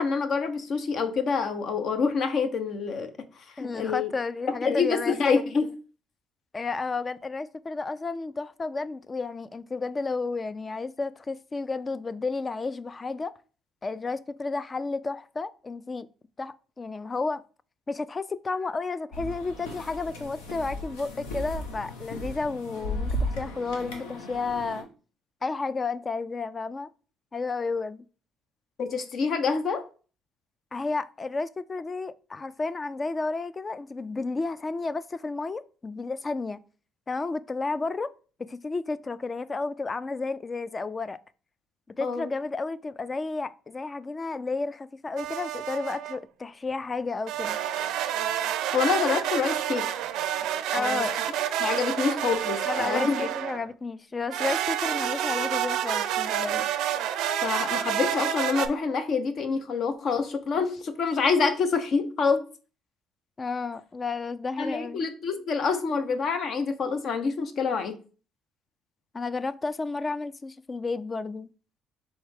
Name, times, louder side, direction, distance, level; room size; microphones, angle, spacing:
voice 1, 0.0-3.1 3.6-4.1 4.5-5.7 28.8-29.9 42.0-42.3 48.7-49.9 50.8-51.1 51.6-53.2 57.4-62.4 64.6-68.0, left 5 dB, 55° left, 0.7 m, -26 dB
voice 2, 3.6-5.2 6.5-13.3 13.8-16.1 16.4-17.4 17.9-24.9 25.4-26.9 27.3-28.1 30.7-36.6 37.1-38.1 38.4-41.2 42.0-47.6 50.7-51.2 52.6-56.8 63.4-65.0 69.1-71.5, left 3 dB, 30° left, 0.3 m, -32 dB
sound 1, 19.1-24.8, left 1 dB, 90° left, 1.0 m, -35 dB
sound 2, 45.2-46.2 47.3-53.7 54.3-58.7, right 10 dB, 75° right, 0.4 m, -29 dB
4.4 x 3.2 x 3.4 m
supercardioid pair, 70°, 0 cm